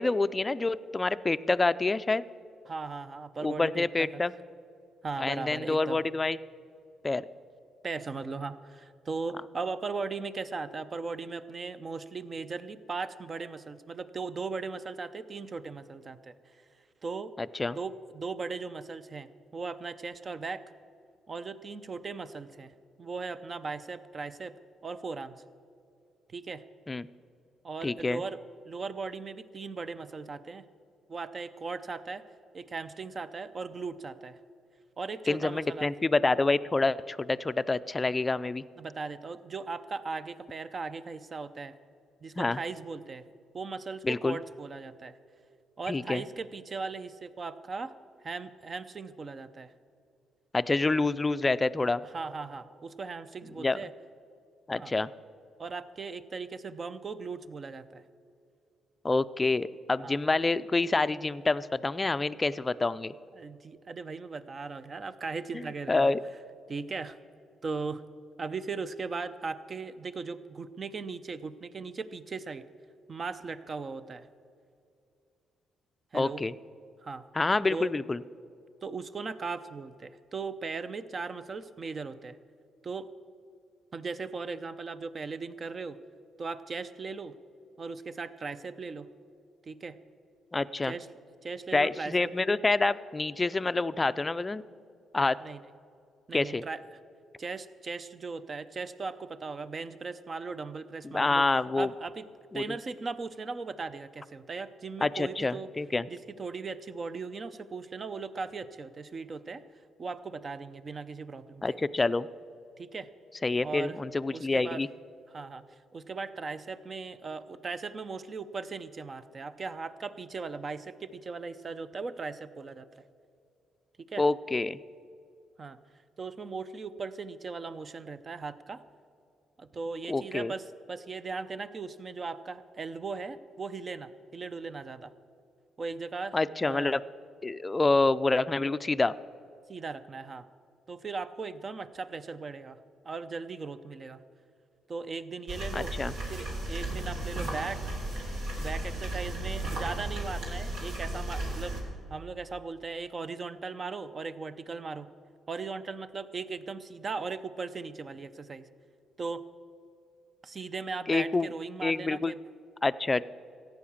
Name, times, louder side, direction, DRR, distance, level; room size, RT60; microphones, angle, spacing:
voice 1, 0.0-2.2 3.4-4.3 5.2-6.4 7.0-7.2 17.4-17.8 26.9-27.1 27.8-28.2 35.3-38.6 42.4-42.6 44.0-44.4 45.9-46.2 50.5-52.0 53.6-53.8 54.7-55.1 59.0-63.1 65.9-66.2 76.1-76.5 77.3-78.2 90.5-90.9 91.7-94.6 95.1-95.4 96.3-96.6 101.0-101.9 102.5-102.6 105.0-106.1 111.6-112.3 113.4-114.9 124.2-124.8 130.1-130.5 136.3-137.0 137.4-139.1 145.7-146.1 161.1-161.5 161.8-162.3 162.8-163.3, left 3 dB, 20° left, 14 dB, 0.4 m, -27 dB
voice 2, 2.7-4.1 5.0-6.0 7.8-16.3 17.0-17.3 17.7-20.6 21.3-22.7 23.0-24.5 24.8-25.3 26.3-26.6 27.6-28.4 28.7-30.6 31.1-32.2 32.5-34.4 35.0-35.9 38.8-41.7 42.2-43.3 43.5-45.2 45.8-47.9 48.2-49.7 52.1-53.9 54.8-54.9 55.6-58.0 60.0-60.2 63.3-66.1 66.7-67.2 67.6-68.0 68.4-72.6 73.1-74.3 76.1-76.4 77.0-77.2 77.7-77.9 78.8-82.4 82.8-83.1 83.9-86.0 86.4-87.3 87.8-89.1 89.7-90.0 90.8-91.1 91.4-92.3 95.4-95.6 96.3-96.8 97.4-101.5 101.8-102.3 102.5-105.7 106.1-109.6 110.0-111.6 112.8-113.1 113.6-114.0 114.3-114.8 115.3-115.6 115.9-122.9 124.0-124.2 125.6-125.8 126.2-128.8 129.6-135.1 135.8-136.4 136.7-136.9 139.7-140.5 140.9-142.8 143.1-144.2 144.9-145.9 146.3-147.8 148.6-151.8 152.1-155.1 155.5-158.6 159.2-159.4 160.4-162.4, right 4 dB, 40° right, 13 dB, 0.6 m, -38 dB
sound 1, 145.5-151.8, right 1 dB, 70° right, 3.0 m, -35 dB
14.5 x 9.3 x 7.1 m, 2.4 s
cardioid pair, 90°, 0 cm